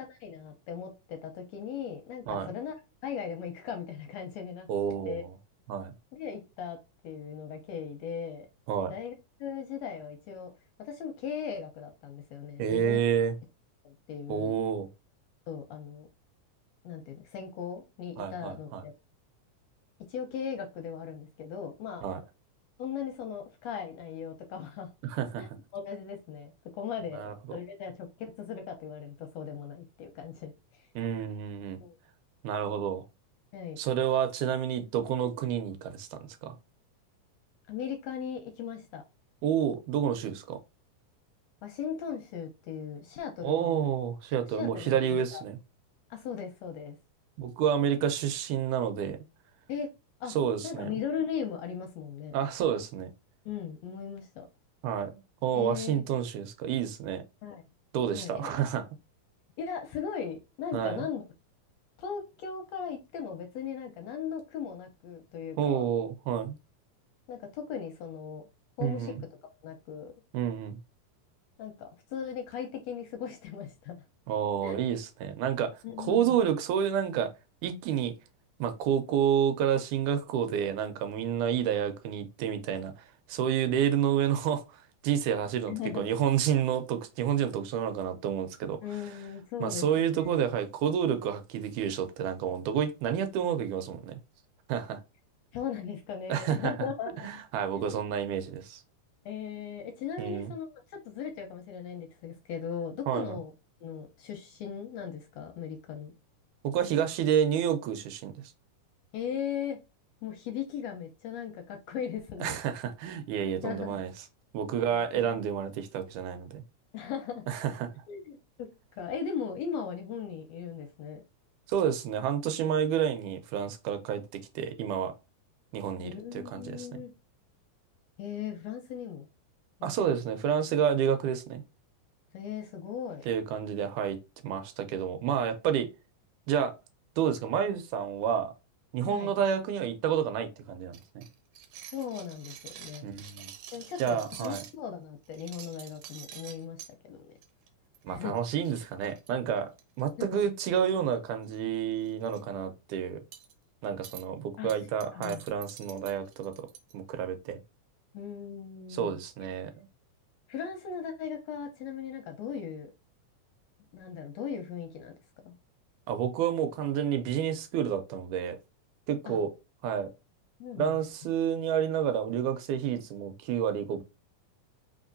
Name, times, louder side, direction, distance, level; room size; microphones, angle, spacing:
voice 1, 0.0-2.7 3.0-4.7 5.0-5.2 6.1-6.8 7.0-8.5 8.9-9.1 9.4-10.5 10.8-13.0 13.8-14.5 15.5-16.1 16.8-18.9 20.1-22.0 22.8-24.9 25.4-27.2 27.5-30.9 31.8-32.0 33.5-33.8 37.7-39.0 41.6-43.9 44.5-45.4 46.1-47.0 49.7-49.9 50.2-50.3 50.6-52.3 53.4-54.4 55.5-56.1 57.4-57.6 58.1-58.5 59.6-61.2 62.0-65.9 67.3-68.4 68.8-69.1 69.6-70.1 71.6-74.0 74.6-74.8 75.8-76.4 85.7-86.1 88.8-90.4 95.5-97.4 97.7-98.0 99.2-103.5 103.8-106.1 109.1-109.8 110.2-112.6 113.6-114.0 114.9-115.4 116.9-117.4 118.1-118.7 119.0-121.2 126.0-127.1 128.2-129.3 132.3-133.3 139.1-139.3 141.9-143.1 143.7-146.8 147.1-147.2 148.1-148.3 150.2-150.3 154.6-154.7 155.1-155.4 158.1-159.2 160.5-162.9 163.9-165.2 165.4-165.5 169.3-169.4 170.6-170.9, left 7 dB, 75° left, 1.7 m, -38 dB
voice 2, 4.7-5.3 5.7-5.9 8.7-8.9 12.6-13.4 14.3-14.9 18.2-18.8 22.0-22.2 25.0-25.6 27.1-27.3 31.0-31.8 32.4-33.0 33.8-36.5 39.4-40.6 43.4-45.6 47.4-49.2 50.3-50.9 52.3-53.1 54.8-55.1 55.4-57.2 57.9-58.8 60.7-61.1 65.6-66.6 68.8-69.2 70.3-70.8 74.3-77.3 77.6-78.1 78.6-88.8 89.6-94.2 94.7-95.0 96.3-96.7 97.2-98.8 100.2-100.5 103.1-103.4 106.6-108.3 112.4-114.1 114.5-116.6 117.5-117.9 121.7-124.2 124.6-125.1 125.7-126.9 129.8-131.6 133.3-134.2 134.4-135.9 136.5-136.7 137.2-138.5 138.9-141.2 143.0-143.5 144.0-144.6 148.0-149.7 150.0-153.2 153.8-156.5 156.9-157.6 158.9-159.9 166.1-168.6 169.1-169.5 169.8-170.1 170.8-174.0, right 8 dB, 90° right, 2.1 m, -29 dB
sound 1, 140.9-144.8 145.3-146.9 147.4-147.7 147.9-148.1 148.4-148.5 148.6-150.0 150.8-151.1 151.4-151.6 152.0-152.4 153.3-153.5 154.0-154.2 154.7-156.9, right 10 dB, 75° right, 1.9 m, -48 dB
4.3 x 3.6 x 2.5 m
omnidirectional pair, 3.6 m